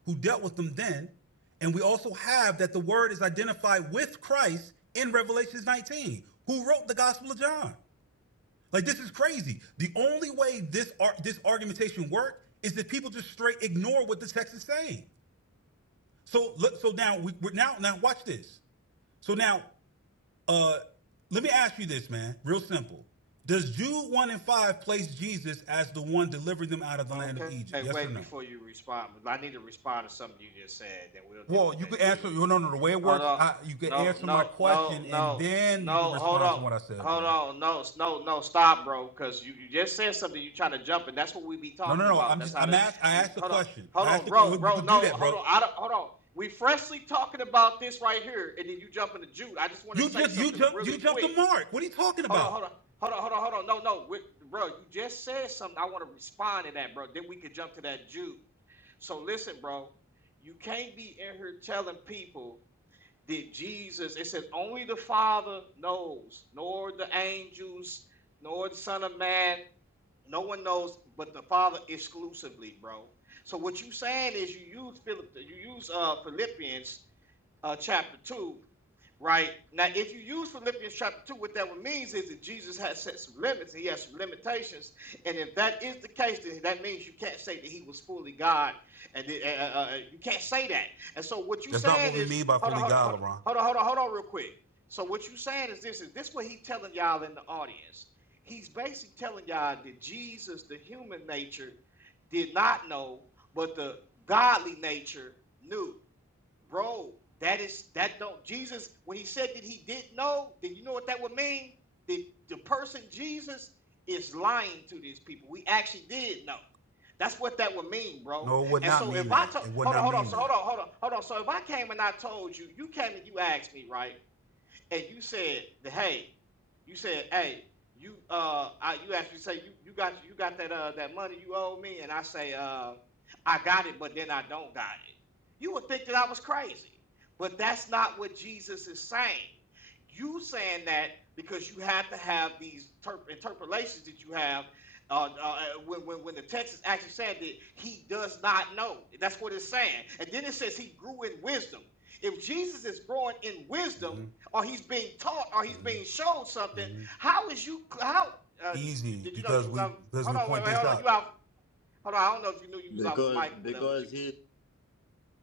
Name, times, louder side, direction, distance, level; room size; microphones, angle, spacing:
voice 1, 0.1-1.1 1.6-4.7 4.9-6.2 6.5-7.8 8.7-12.3 12.6-15.0 16.3-18.5 19.2-19.6 20.5-20.8 21.3-23.0 23.4-28.2 31.5-36.0 36.3-37.1 41.9-45.3 49.9-52.5 91.7-93.4 118.4-119.4 119.8-120.4 154.1-154.3 156.8-157.0 158.7-159.9 160.1-161.0, right 4 dB, 55° right, 0.9 m, -28 dB
voice 2, 27.1-31.4 32.1-32.2 33.0-33.4 33.9-35.4 35.8-36.6 37.0-42.8 43.4-43.6 43.9-46.1 46.4-50.4 50.7-50.9 51.1-51.3 52.3-52.7 53.0-58.4 59.0-59.9 60.4-62.6 63.3-68.0 68.4-69.6 70.3-77.0 77.6-78.6 79.2-92.3 92.6-93.2 93.5-94.5 94.9-98.0 98.5-101.7 102.3-103.2 103.5-104.0 104.3-105.3 105.6-105.9 106.7-107.1 107.4-111.7 112.1-112.2 112.5-113.7 114.1-116.6 117.2-124.1 124.9-126.2 126.9-127.6 128.0-133.0 133.5-135.1 135.6-136.8 137.4-139.5 139.8-141.1 141.5-151.8 152.1-154.2 154.5-158.3 158.6-158.8 159.1-159.9 160.2-161.2 162.0-163.8, right 2 dB, 10° right, 1.7 m, -32 dB
voice 3, 162.9-164.3, left 3 dB, 90° left, 1.0 m, -32 dB
23.5 x 10.0 x 3.0 m
head